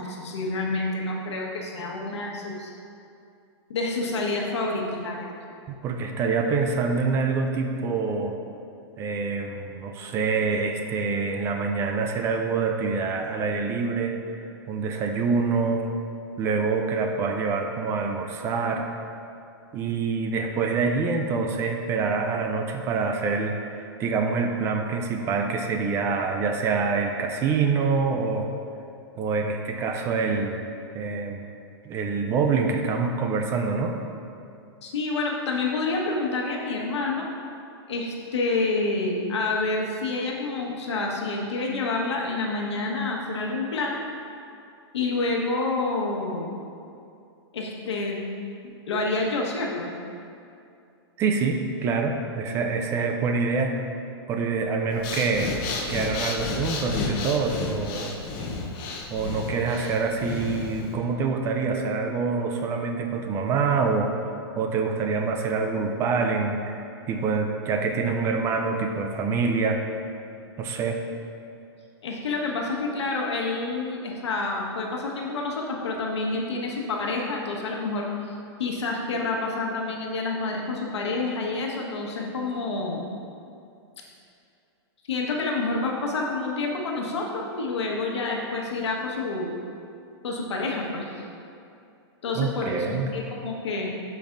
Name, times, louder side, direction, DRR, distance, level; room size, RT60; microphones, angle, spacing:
voice 1, 0.0-2.7 3.7-5.4 34.8-37.3 37.9-44.0 44.9-46.5 47.5-48.2 48.9-49.9 72.0-78.3 78.6-83.0 85.1-89.5 90.2-91.1 92.2-93.9, left 3 dB, 90° left, -1 dB, 1.3 m, -28 dB
voice 2, 5.8-8.4 9.0-14.1 14.7-15.8 16.4-18.9 19.7-28.5 29.2-31.5 31.8-34.0 51.2-53.9 54.3-55.5 55.9-58.1 59.1-64.3 64.5-69.8 70.6-71.0 92.3-93.1, right 4 dB, 20° right, 4 dB, 0.4 m, -26 dB
Breathing, 54.9-61.0, left 3 dB, 30° left, 0.8 m, -32 dB
11.5 x 5.3 x 2.5 m, 2.5 s
hypercardioid pair, 155°, 14 cm